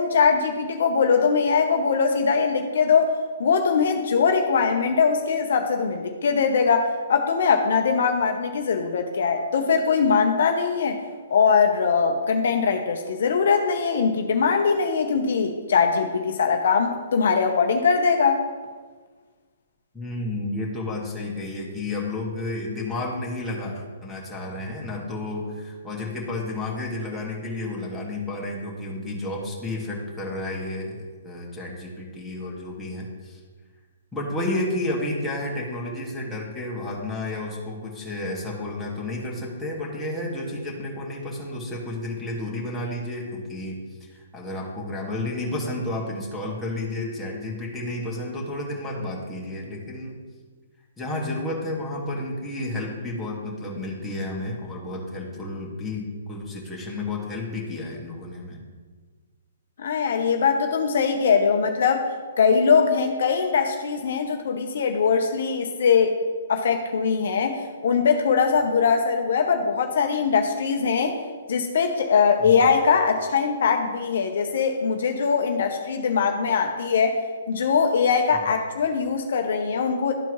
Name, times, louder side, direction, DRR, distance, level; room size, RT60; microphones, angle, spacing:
voice 1, 0.0-11.0 11.3-18.4 59.8-62.1 62.4-66.1 66.5-71.2 71.5-77.2 77.5-80.1, left 5 dB, 65° left, 5 dB, 0.8 m, -21 dB
voice 2, 19.9-33.4 34.1-50.2 51.0-58.6 72.4-72.6 78.3-78.5, left 2 dB, 5° left, -5 dB, 1.8 m, -31 dB
12.5 x 4.4 x 3.1 m, 1.5 s
hypercardioid pair, 145°, 0 cm